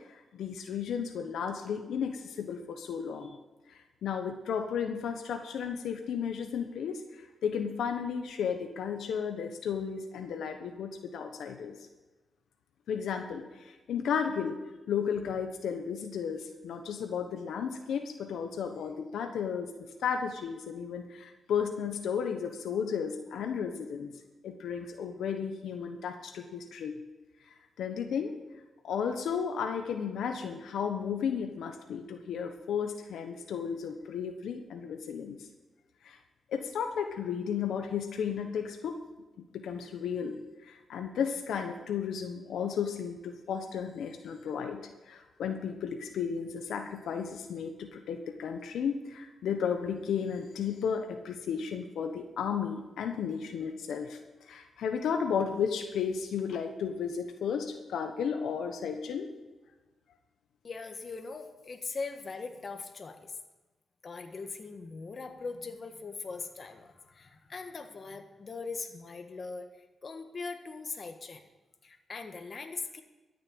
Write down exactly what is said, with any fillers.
These regions were largely inaccessible for so long. Now, with proper infrastructure and safety measures in place, they can finally share their culture, their stories, and their livelihoods with outsiders. For example, in Kargil, local guides tell visitors not just about the landscapes but also about the battles, the strategies, and even personal stories of soldiers and residents. It brings a very human touch to history. Don't you think? Also, I can imagine how moving it must be to hear first hand stories of bravery and resilience. It's not like reading about history in a textbook, it becomes real. And this kind of tourism also seems to foster national pride. When people experience the sacrifices made to protect the country, they probably gain a deeper appreciation for the army and the nation itself. Have you thought about which place you would like to visit first, Kargil or Saichen? Yes, you know, it's a very tough choice. Cargill seemed more approachable for first timers, and the weather is milder compared to Sichuan, and the landscape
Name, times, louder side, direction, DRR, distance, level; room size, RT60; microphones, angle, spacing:
voice 1, 0.3-3.4 3.7-7.0 7.4-11.8 12.9-14.6 14.9-19.7 20.0-24.1 24.4-27.0 27.8-28.3 28.8-35.4 36.0-36.2 36.5-39.0 39.5-40.4 40.7-44.8 45.1-54.2 54.5-59.3, left 7 dB, 85° left, 5 dB, 1.1 m, -33 dB
voice 2, 60.6-63.4 64.0-71.4 71.8-73.0, left 4 dB, 50° left, 6 dB, 1.5 m, -41 dB
13.0 x 6.7 x 8.6 m, 1.2 s
cardioid pair, 75°, 0 cm